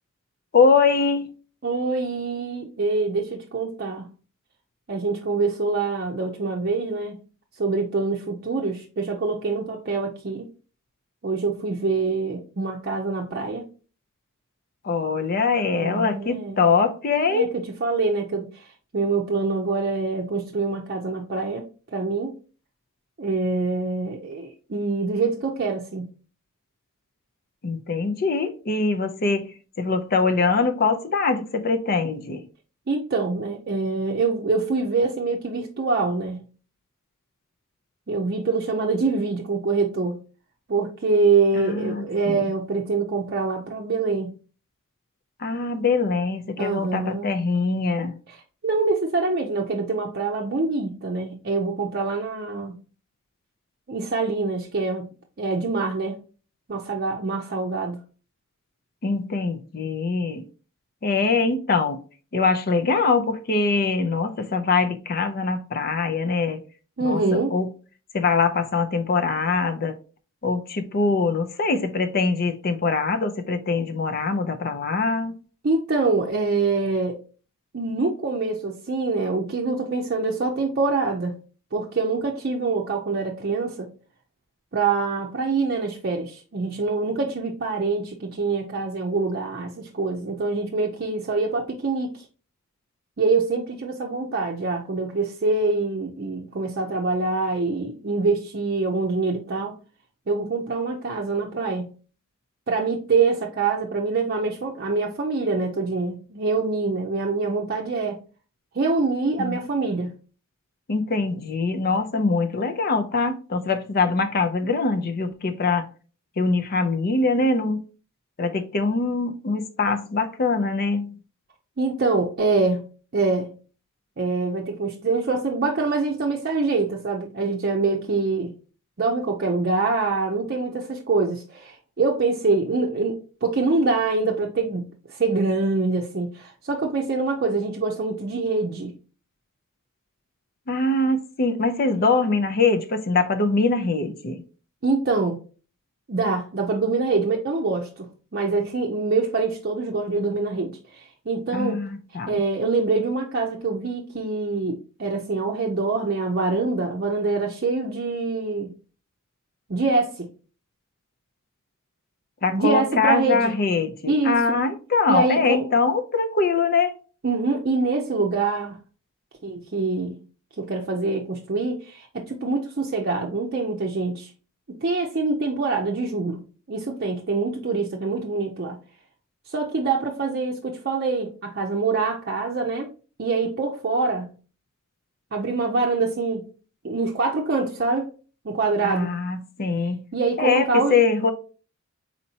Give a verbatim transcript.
Oi, Oi, ei, deixa eu te contar. A gente conversou lá da última vez, né, sobre planos futuros. Eu já coloquei no papel aqui. Hoje eu fui ver uma casa na praia. olha ela, que top, É, é hein? que eu te falei, né, que eu- que o meu plano agora é construir uma casa na praia para mim, é, e do jeito que eu quero, assim. Entendi. E você, você falou que está olhando, qual cidade que você pretende? Então, né, é, eu, eu fui ver assim meio que virtual, né? Eu vi pelo chamada de vídeo com o corretor, porque Ah, é, sim. eu pretendo comprar lá para Belém. Ah, Belém, você quer voltar para a Aham. terrinha. Não necessariamente, né? Eu quero ter uma praia lá bonita, né? Aí eu vou comprar lá na, em Salinas, que é, é de mar, né? Mar, salga- mar salgado. Entendi. É, então, eu acho legal porque, nossa, essa vibe casa na praia, né? Nossa, Uhum. ou você vai lá passar uma temporada, ou tipo, não sei, você pretende temporada ou você pretende morar, mudar pra lá? Então, é, no começo, assim, né? O que eu tô pensando é só a temporada, porque eu nunca tive um local quando eu era criança para para ir, né, nas férias. A gente nu- nunca tive parente que tinha casa em algum lugar, essas coisas. Então a gente meio que só ia para piquenique. E aí eu sempre tive essa vontade, ah, quando eu crescer e, e começar a trabalhar e investir algum dinheiro e tal, eu vou comprar uma casa na praia. Para mim ter essa casa, para mim levar minhas fa- a minha família, né, todinha, reunir, né? Minha, minha vontade é reunir a minha família. Entendi. Nossa, muito legal, tá? Então você vai precisar de uma casa grande, viu? Porque para reunir família, né? Não, você vai ter que ter um, um espaço bacana, né? Então, é, é, é, vai ter que ter um espaço bacana, mas a gente também se ajeita, sabe? A gente é meio que dorme em qualquer lugar, não tem muitas essas coisas. Eu pensei, n- n- porque não dá ainda para ter ser grande assim. Só que eu pensei numa coisa, a gente gosta muito de rede. Ah, sim. Mas vocês dormem na rede? Tipo assim, dá para dormir na rede. Então, dá, dá para dormir na rede, mas eu não gosto. Mas assim, meus parentes todos gostam de dormir na rede. Então, Ah, tá. é, eu lembrei de uma casa que eu vi que era assim, ao redor, né, a varanda, a varanda era cheio de de S. Para De S para colocar já a rede. rede. Isso. Ah, E então. aí, É, com, então, tranquilo, né? uhum, e nesse lugar que, que, que eu quero fazer, construir, é tipo muito sossegado, não tem muita gente. Tem assim em temporada de julho. Isso tem, que tem muito turista, que é muito bonito lá. Só que dá para fazer isso que eu te falei, a casa, murar a casa, né? E aí por fora, abrir uma varanda assim, nos quatro cantos, sabe? Um quadrado. Ah, sim. E aí É, porque colocar o, você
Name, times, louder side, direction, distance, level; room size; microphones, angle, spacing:
voice 1, 0.5-1.3 14.8-17.5 27.6-32.4 41.6-42.5 45.4-48.1 59.0-60.4 61.0-62.0 62.3-66.6 67.0-67.7 68.1-69.9 70.4-75.3 109.4-109.6 110.9-115.9 116.4-117.8 118.4-121.2 140.7-144.4 151.5-152.4 162.4-166.9 188.8-190.0 190.4-191.3, left 4 dB, 45° left, 0.5 m, -23 dB
voice 2, 1.6-4.1 4.9-7.2 7.6-10.5 11.2-13.7 15.8-16.6 17.3-17.5 17.8-18.6 18.9-21.7 21.9-22.3 23.2-26.1 32.9-36.5 38.1-40.2 40.7-44.3 46.6-47.3 48.6-52.8 53.9-55.1 55.4-56.2 56.7-58.0 67.0-67.5 75.6-77.2 77.7-81.4 81.7-83.9 84.7-92.2 93.2-99.8 100.3-101.9 102.7-108.2 108.7-110.1 121.8-122.9 123.1-123.5 124.2-128.5 129.0-138.9 144.8-145.4 146.1-151.8 152.3-158.7 159.7-160.3 162.5-163.5 164.1-164.4 165.1-165.7 167.2-168.8 169.4-170.2 170.6-174.3 174.7-176.4 176.7-178.8 179.5-182.9 183.2-184.3 185.3-186.5 186.8-188.1 188.4-189.2 190.1-191.0, right 3 dB, 45° right, 0.6 m, -25 dB
4.2 x 4.2 x 2.7 m
head